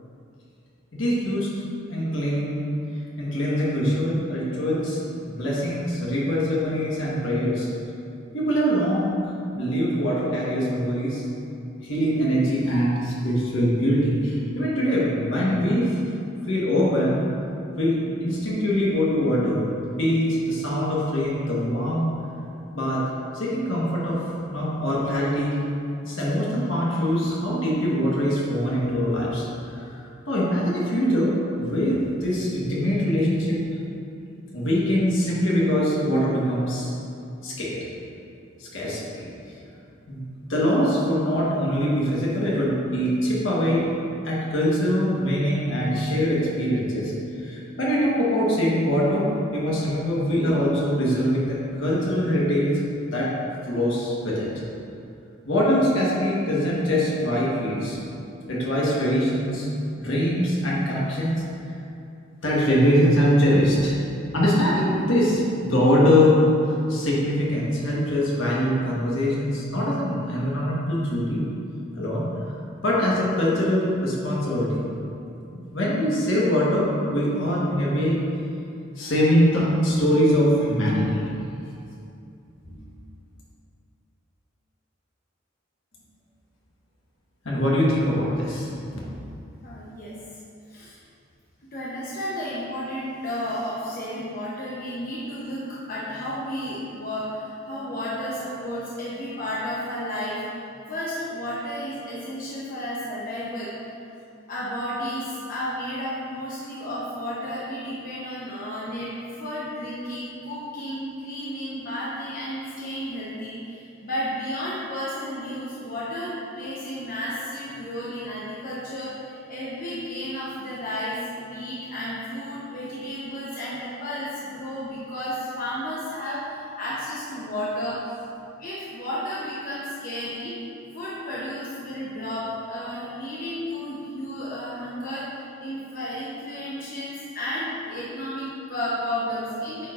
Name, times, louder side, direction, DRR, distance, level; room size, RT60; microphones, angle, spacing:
voice 1, 0.9-1.5 1.9-2.6 3.2-7.7 8.3-11.2 11.8-16.0 16.5-17.2 17.8-22.1 22.7-23.1 23.3-25.6 26.0-29.5 29.7-33.6 34.5-36.9 37.4-37.9 38.6-39.2 40.1-40.2 40.5-43.9 44.2-52.8 53.1-53.3 53.6-54.5 55.4-58.0 58.5-59.7 59.9-61.4 62.4-64.0 64.3-71.4 71.9-72.3 72.8-74.9 75.7-78.2 79.0-81.3 81.6-81.7 82.7-82.8 87.4-88.7, equal, 70° left, -5 dB, 1.3 m, -23 dB
voice 2, 89.6-90.2 90.7-91.0 91.7-104.0 104.5-128.0 128.6-130.6 130.9-139.9, equal, 45° left, -8 dB, 0.9 m, -32 dB
8.8 x 4.5 x 2.5 m, 2.6 s
head